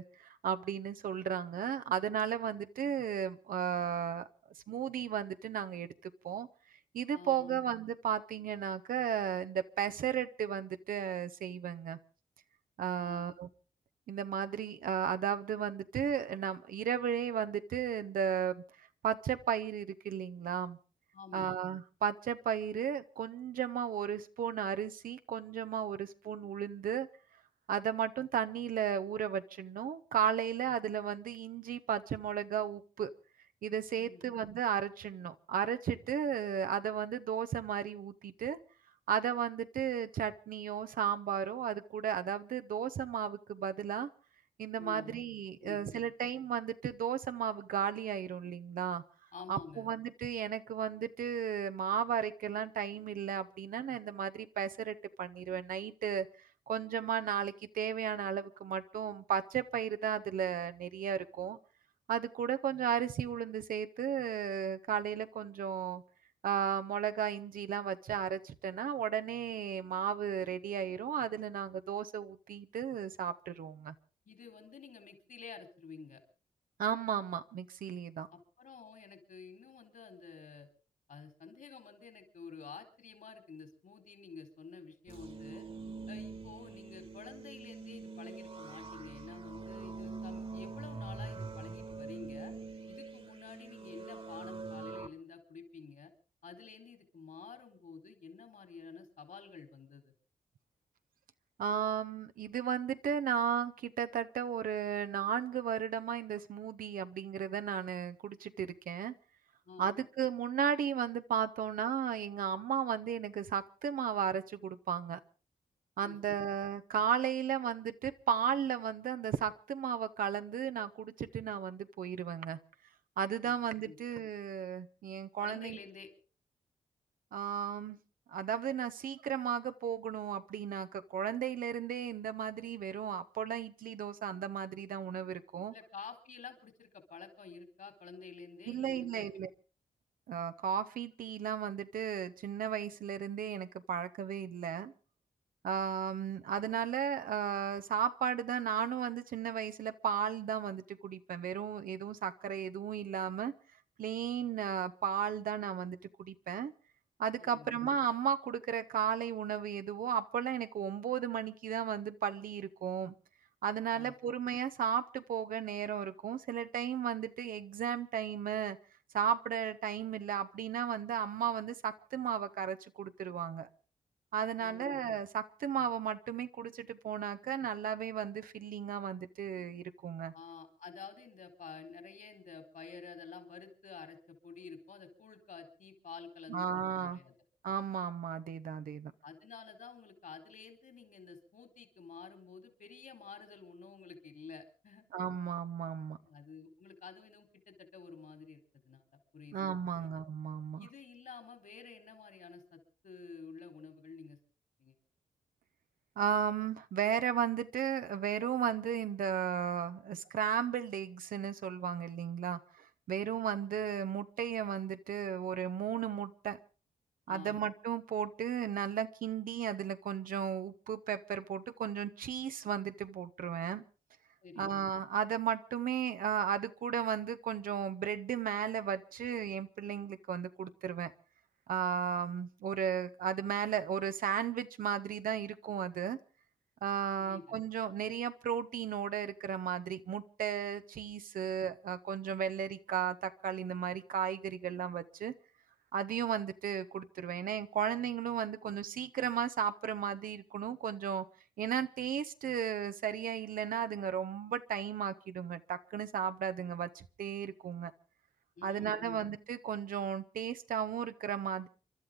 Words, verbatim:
அப்படின்னு சொல்றாங்க. அதனால வந்துட்டு ஆ ஸ்மூதி வந்துட்டு நாங்க எடுத்துப்போம். இது போக ம். வந்து பார்த்தீங்கன்னாக்க, இந்த பெசரட்டு வந்துட்டு செய்வேங்க. ஆ ம். இந்த மாதிரி அ அதாவது வந்துட்டு நம் இரவிலே வந்துட்டு இந்த பச்சை பயிறு இருக்கு இல்லீங்களா? ஆ ஆமா. பச்சை பயிறு, கொஞ்சமா ஒரு ஸ்பூன் அரிசி, கொஞ்சமா ஒரு ஸ்பூன் உளுந்து, அத மட்டும் தண்ணீல ஊற வச்சுடணும். காலையில அதுல வந்து இஞ்சி, பச்சை மொளகா, உப்பு இத ம். சேர்த்து வந்து அரைச்சிடணும். அரைச்சுட்டு அத வந்து தோசை மாரி ஊத்திட்டு, அத வந்துட்டு சட்னியோ, சாம்பாரோ அது கூட அதாவது தோசை மாவுக்கு பதிலா இந்த ம். மாதிரி அ சில டைம் வந்துட்டு தோசை மாவு காலி ஆயிரும் இல்லீங்களா? அப்போ ஆமாங்க. வந்துட்டு எனக்கு வந்துட்டு மாவு அரைக்கலாம் டைம் இல்ல அப்டின்னா, நான் இந்த மாதிரி பெசரட்டு பண்ணிருவேன். நைட்டு கொஞ்சமா நாளைக்கு தேவையான அளவுக்கு மட்டும் பச்சை பயிறு தான் அதுல நெறைய இருக்கும். அது கூட கொஞ்சம் அரிசி, உளுந்து சேர்த்து காலையில கொஞ்சம் ஆ மொளகா, இஞ்சிலாம் வச்சு அரைச்சுட்டேன்னா, உடனே மாவு ரெடி ஆயிரும். அதுல நாங்க தோசை ஊத்திட்டு சாப்ட்டுருவோங்க. இது வந்து நீங்க மிக்ஸியிலே அரைச்சுருவீங்க. ஆமாமா. மிக்ஸிலயே தான். அப்புறம் எனக்கு இன்னும் வந்து அந்த அது சந்தேகம் வந்து எனக்கு ஒரு ஆச்சரியமா இருக்கு. இந்த ஸ்மூதின்னு நீங்க சொன்ன விஷயம் வந்து, அ இப்போ நீங்க குழந்தையிலேருந்தே இது பழகியிருக்க மாட்டீங்க. ஏன்னா வந்து இது சம் எவ்வளவு நாளா இது பழகிட்டு வரீங்க? இதுக்கு முன்னாடி நீங்க என்ன பானம் காலையில எழுந்தா குடிப்பீங்க? அதுலேருந்து இதுக்கு மாறும்போது என்ன மாரியான சவால்கள் வந்தது? ஆம். இது வந்துட்டு நான் கிட்டத்தட்ட ஒரு நான்கு வருடமா இந்த ஸ்மூதி அப்படிங்கிறத நானு குடிச்சிட்டு இருக்கேன். ஆ. அதுக்கு முன்னாடி வந்து பார்த்தோம்னா, எங்க அம்மா வந்து எனக்கு சத்து மாவு அரைச்சு குடுப்பாங்க. சரி, அந்த சரி. காலையில வந்துட்டு பால்ல வந்து அந்த சத்து மாவ கலந்து நான் குடிச்சிட்டு நான் வந்து போயிருவேங்க. அதுதான் ம், ம். வந்துட்டு என் குழந்தைங்க குழந்தையிலேருந்தே. ஆம். அதாவது நான் சீக்கிரமாக போகணும் அப்டின்னாக்க, குழந்தையிலிருந்தே இந்த மாதிரி வெறும் அப்போலாம் இட்லி, தோசை அந்த மாதிரி தான் உணவு இருக்கும். இல்ல காஃபி எல்லாம் குடிச்சிருக்க பழக்கம் இருக்கா குழந்தையிலேருந்தே? இல்ல, இல்ல இல்ல, இந்த இல்ல. அ காஃபி, டீலாம் வந்துட்டு சின்ன வயசுலருந்தே எனக்கு பழக்கவே இல்ல. ஆம் அதனால அ சாப்பாடு தான் நானும் வந்து சின்ன வயசுல பால் தான் வந்துட்டு குடிப்பேன். வெறும் எதுவும் சர்க்கரை எதுவும் இல்லாம, பிளெயின் அ பால் தான் நான் வந்துட்டு குடிப்பேன். சரிங்க. அதுக்கப்புறமா அம்மா குடுக்குற காலை உணவு எதுவோ, அப்போலாம் எனக்கு ஒன்பது மணிக்கு தான் வந்து பள்ளி இருக்கும். ஆ. அதனால பொறுமையா சாப்ட்டு போக நேரம் இருக்கும். சில டைம் வந்துட்டு எக்ஸாம் டைமு, சாப்பிட டைம் இல்ல அப்டின்னா வந்து அம்மா வந்து சத்து மாவ கரைச்சு குடுத்துருவாங்க. ஓ! அதனால சத்து மாவ மட்டுமே குடிச்சிட்டு போனாக்க, நல்லாவே வந்து ஃபில்லிங்கா வந்துட்டு இருக்குங்க. ஆ அதாவது இந்த ப நெறைய இந்த பயறு அதெல்லாம் வறுத்து அரைச்ச பொடி இருக்கும். அத கூழ் காய்ச்சி, பால் கலந்து குடிப்பீங்களே ஆ. அது. ஆமாமா. அதேதான், அதேதான். அதனால தான் உங்களுக்கு அதுலேருந்து நீங்க இந்த ஸ்மூத்திக்கு மாறும்போது பெரிய மாறுதல் ஒண்ணும் உங்களுக்கு இல்ல. ஆமாமாமா. அது உங்களுக்கு அது இதுவும் கிட்டத்தட்ட ஒரு மாதிரி இருக்கிறதுனால. புரியுது, ஆமாங்க. புரியுது. ஆமாமா. இது இல்லாம வேற என்ன மாரியான சத்து உள்ள உணவுகள் நீங்க சாப்பிடுறீங்க? ஆம். வேற வந்துட்டு வெறும் வந்து இந்த ஸ்கிராம்பிள்ட் எக்ஸ்ன்னு சொல்வாங்க இல்லீங்களா? வெறும் வந்து முட்டைய வந்துட்டு ஒரு மூணு முட்டை ஆ. அத மட்டும் போட்டு நல்லா கிண்டி, அதுல கொஞ்சம் உப்பு, பெப்பர் போட்டு கொஞ்சம் சீஸ் வந்துட்டு போட்டுருவேன். ஆ சரி. அத மட்டுமே அ அது கூட வந்து கொஞ்சம் பிரெட் மேல வச்சு என் பிள்ளைங்களுக்கு வந்து குடுத்துருவேன். ஆம் ஒரு அது மேல ஒரு சாண்ட்விச் மாதிரி தான் இருக்கும் அது. ஆ புரியுது. கொஞ்சம் நெறைய புரோட்டீனோட இருக்கிற மாதிரி. முட்டை, சீஸு, அ கொஞ்சம் வெள்ளரிக்காய், தக்காளி இந்த மாரி காய்கறிகள்லாம் வச்சு, அதையும் வந்துட்டு குடுத்துருவேன். ஏன்னா, என் குழந்தைங்களும் வந்து கொஞ்சம் சீக்கிரமா சாப்பிடுற மாதிரி இருக்கணும். கொஞ்சம் ஏன்னா டேஸ்ட்டு சரியா இல்லன்னா, அதுங்க ரொம்ப டைம் ஆக்கிடுங்க. டக்குன்னு சாப்பிடாதுங்க. வச்சுக்கிட்டே இருக்குங்க. ம், அதனால ம். வந்துட்டு கொஞ்சம் டேஸ்ட்டாவும் இருக்கிற மாதிரி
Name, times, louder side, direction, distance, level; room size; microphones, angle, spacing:
voice 1, 0.0-4.3 4.7-6.5 6.9-12.0 12.8-13.5 14.1-18.6 19.0-20.8 21.3-27.1 27.7-33.1 33.6-38.6 39.1-44.1 44.6-49.0 49.5-56.3 56.7-61.6 62.1-66.0 66.4-73.9 76.8-78.3 101.6-109.1 109.8-115.2 116.0-122.6 123.2-125.8 127.3-128.0 128.3-135.7 138.7-139.5 140.3-144.9 145.6-153.5 154.0-156.7 157.2-163.1 163.6-168.8 169.1-173.7 174.3-180.3 186.5-187.2 187.6-189.1 195.1-196.2 199.5-200.9 206.2-216.6 217.3-223.8 224.6-231.1 231.7-236.2 236.8-245.3 245.9-251.3 251.6-257.9 258.6-261.7, right 8 dB, 90° right, 0.8 m, -35 dB
voice 2, 7.1-7.5 13.0-13.3 21.1-21.6 33.9-34.2 44.8-45.2 45.6-46.1 49.3-49.9 74.3-76.2 78.3-80.7 81.1-85.7 86.1-92.5 92.9-96.1 96.4-100.1 109.7-109.9 116.0-116.4 123.4-124.0 125.4-126.1 135.7-139.3 157.4-157.7 163.9-164.1 174.6-175.0 180.3-187.3 189.2-195.0 196.2-199.0 199.3-199.6 200.0-200.1 200.8-204.4 204.8-205.0 217.3-217.6 224.4-224.8 237.2-237.4 258.6-259.2, left 5 dB, 75° left, 4.1 m, -50 dB
sound 1, 85.1-95.1, right 4 dB, 40° right, 1.6 m, -44 dB
29.5 x 12.0 x 3.7 m
cardioid pair, 55°, 14 cm